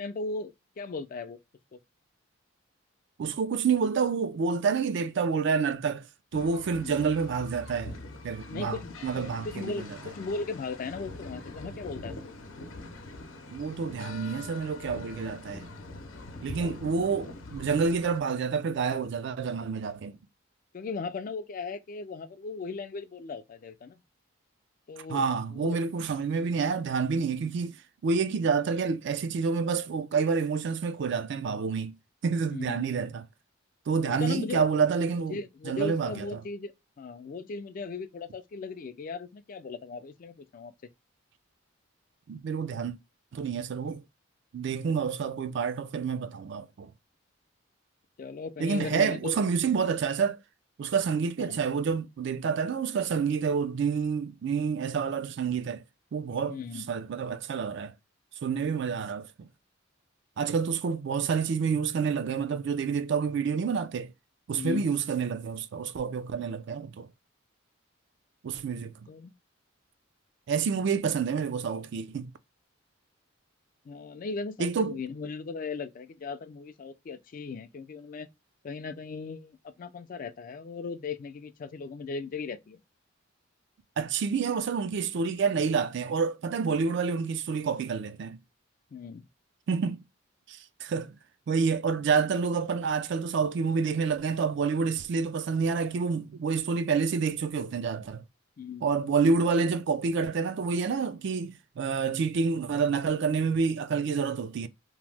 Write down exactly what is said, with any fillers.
Time पे वो क्या बोलता है वो उसको? उसको कुछ नहीं बोलता, वो बोलता है ना कि देवता बोल रहा है नर्तक, तो वो फिर जंगल में भाग जाता है। फिर नहीं, कुछ भाग मतलब भाग कुछ के बोल निकल जाता कुछ है। बोल के भागता है ना वो उसको वहां से, वहां क्या बोलता है वो? वो तो ध्यान नहीं है सर मेरे को क्या बोल के जाता है, लेकिन वो जंगल की तरफ भाग जाता है, फिर गायब हो जाता है जंगल में जाके। क्योंकि वहां पर ना वो क्या है कि वहां पर वो वही लैंग्वेज बोल रहा होता है देवता ना, तो हाँ वो वो मेरे को समझ में भी नहीं आया और ध्यान भी नहीं है, क्योंकि वो ये कि ज्यादातर क्या ऐसी चीजों में बस वो कई बार इमोशंस में खो जाते हैं भावों में ही तो हम्म ध्यान नहीं रहता। तो वो ध्यान उसका ना नहीं है कि मुझे क्या बोला था, लेकिन वो मुझे मुझे जंगल में उसका भाग गया वो था। चीज, हाँ वो चीज मुझे अभी भी थोड़ा सा उसकी लग रही है कि यार उसने क्या बोला था वहां पे, इसलिए मैं पूछ रहा हूँ आपसे। मेरे को ध्यान तो नहीं है सर वो, देखूंगा उसका कोई पार्ट और फिर मैं बताऊंगा आपको। चलो कहीं लेकिन अगर है, मिले तो। उसका म्यूजिक बहुत अच्छा है सर, उसका संगीत भी अच्छा हाँ। है। वो जब देता आता है ना उसका संगीत है वो दिन दिन ऐसा वाला जो संगीत है, वो बहुत हम्म सा- मतलब अच्छा लग रहा है, सुनने में मजा आ रहा है उसको। आजकल तो उसको बहुत सारी चीज में यूज करने लग गए, मतलब जो देवी देवताओं की वीडियो नहीं बनाते उसमें भी हम्म यूज करने लग गए, उसका उसका उपयोग करने लग गए वो तो, उस म्यूजिक का। तो, ऐसी मूवी ही पसंद है मेरे को साउथ की हाँ, नहीं वैसे साउथ एक तो की मूवी ना मुझे तो ये लगता है कि ज्यादातर मूवी साउथ की अच्छी ही हैं, क्योंकि उनमें कहीं ना कहीं अपनापन सा रहता है और देखने की भी इच्छा सी लोगों में जग जगी रहती है। अच्छी भी है वो सर, उनकी स्टोरी क्या है नई लाते हैं, और पता है बॉलीवुड वाले उनकी स्टोरी कॉपी कर लेते हैं हम्म तो वही है। और ज्यादातर लोग अपन आजकल तो साउथ की मूवी देखने लग गए हैं, तो अब बॉलीवुड इसलिए तो पसंद नहीं आ रहा है कि वो वो स्टोरी पहले से ही देख चुके होते हैं ज्यादातर। हम्म और बॉलीवुड वाले जब कॉपी करते हैं ना, तो वही है ना कि चीटिंग मतलब नकल करने में भी अकल की जरूरत होती है।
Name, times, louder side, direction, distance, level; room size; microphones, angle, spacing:
voice 1, 0.0-1.4 1.7-1.8 6.8-6.9 8.5-12.4 16.3-16.7 20.7-24.0 24.9-25.2 25.5-25.8 32.5-32.8 34.0-34.7 35.3-40.7 45.2-45.3 48.2-49.4 51.4-51.6 56.5-56.9 64.5-64.9 69.1-69.3 73.9-78.3 78.6-82.8 88.9-89.3 98.6-98.9, left 4 dB, 45° left, 0.3 m, -37 dB
voice 2, 3.2-6.0 6.3-7.9 8.2-8.8 9.0-9.9 13.5-15.6 16.4-20.2 25.1-27.8 28.0-31.9 32.2-33.2 33.9-35.4 35.7-36.3 42.3-43.0 43.3-44.0 44.5-46.9 48.6-50.4 50.8-55.8 56.1-56.6 56.9-57.9 58.4-59.5 60.4-64.1 64.5-67.1 68.4-68.9 70.5-72.3 74.6-75.0 84.0-88.4 89.7-90.0 90.5-91.1 91.5-98.2 98.8-104.7, right 5 dB, 60° right, 0.3 m, -28 dB
sound 1, 6.3-18.2, left 2 dB, 85° left, 0.7 m, -43 dB
2.9 x 2.0 x 3.3 m
head